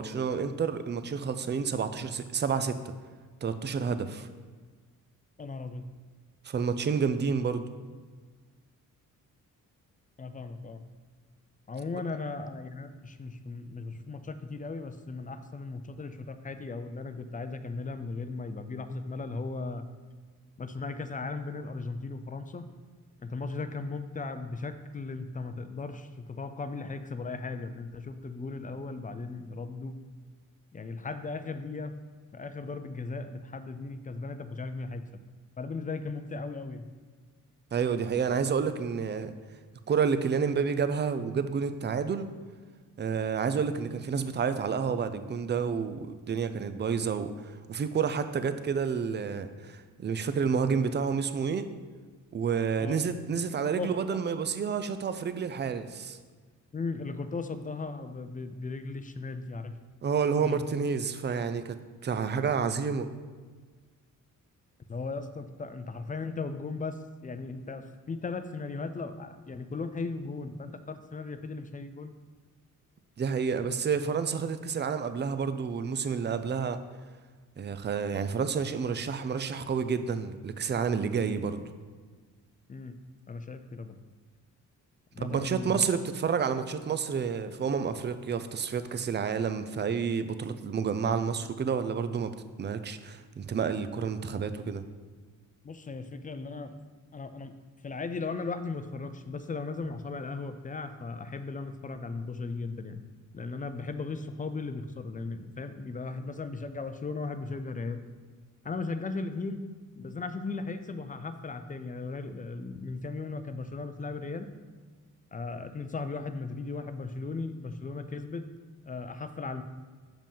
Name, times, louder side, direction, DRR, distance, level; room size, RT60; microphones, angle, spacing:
voice 1, 0.0-2.8 3.4-4.3 6.4-7.7 37.7-39.3 39.9-42.3 43.0-47.3 47.7-51.7 52.3-56.2 60.0-61.7 62.0-63.1 73.2-76.8 77.6-81.6 85.2-92.3 92.6-94.8, right 6 dB, 35° right, 11 dB, 0.5 m, -29 dB
voice 2, 5.4-5.9 10.2-10.8 11.7-19.9 20.6-22.7 23.2-30.0 30.7-32.0 32.3-35.2 35.6-36.9 52.8-53.0 53.8-54.2 56.7-59.7 60.4-60.7 64.9-72.1 82.7-82.9 83.3-84.0 85.1-85.8 95.6-96.8 97.1-97.5 97.8-103.0 103.3-108.0 108.6-109.7 110.0-114.5 115.3-118.5 118.8-119.6, left 3 dB, 25° left, 10 dB, 0.5 m, -37 dB
7.0 x 5.3 x 5.5 m, 1.5 s
cardioid pair, 105°, 32 cm